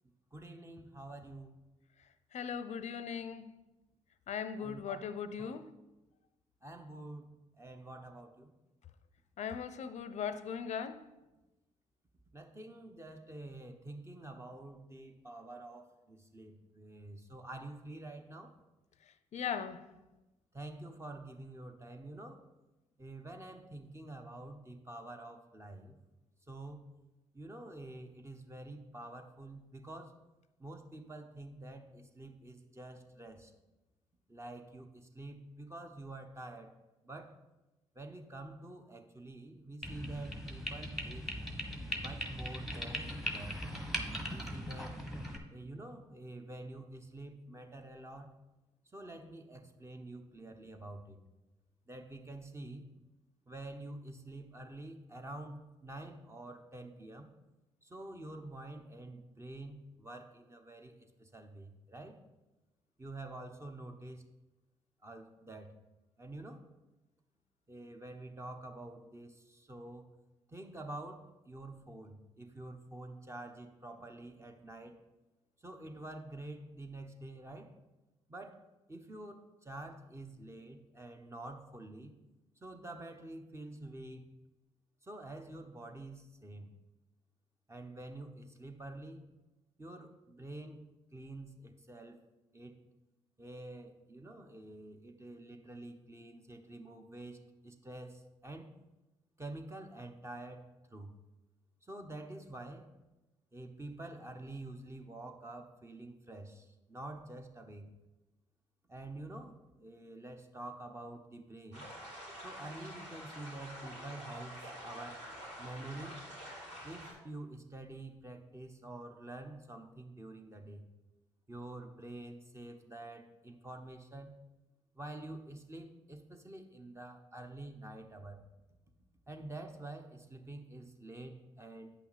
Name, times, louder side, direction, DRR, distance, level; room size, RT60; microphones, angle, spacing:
voice 1, 0.3-1.5 4.6-5.0 5.4-5.6 6.6-7.3 7.6-8.5 12.3-18.6 20.5-22.4 23.0-26.0 26.5-26.9 27.3-30.2 30.6-33.5 34.3-36.7 37.0-37.4 37.9-41.3 42.0-43.6 44.3-44.9 45.5-48.3 48.9-51.2 51.9-52.9 53.5-57.3 57.8-60.9 61.2-62.1 63.0-64.2 65.0-65.7 66.2-66.6 67.7-70.1 70.5-75.0 75.6-77.7 78.3-78.6 78.9-82.1 82.6-84.2 85.0-86.7 87.7-89.2 89.8-90.8 91.1-92.2 92.5-92.8 93.4-98.7 99.4-100.6 100.9-101.1 101.8-102.9 103.5-107.9 108.9-111.9 112.4-115.2 115.6-116.2 116.8-120.8 121.5-124.3 124.9-128.4 129.3-131.9, right 2 dB, 20° right, 4 dB, 1.1 m, -47 dB
voice 2, 2.3-3.5 4.3-5.7 9.4-11.0 19.3-19.8, left 7 dB, 50° left, 12 dB, 0.6 m, -38 dB
sound 1, 39.8-45.4, left 1 dB, ahead, 1.4 m, -39 dB
sound 2, 111.7-117.1, equal, 90° right, 3.2 m, -47 dB
8.8 x 5.6 x 4.2 m, 1.0 s
hypercardioid pair, 45°, 14 cm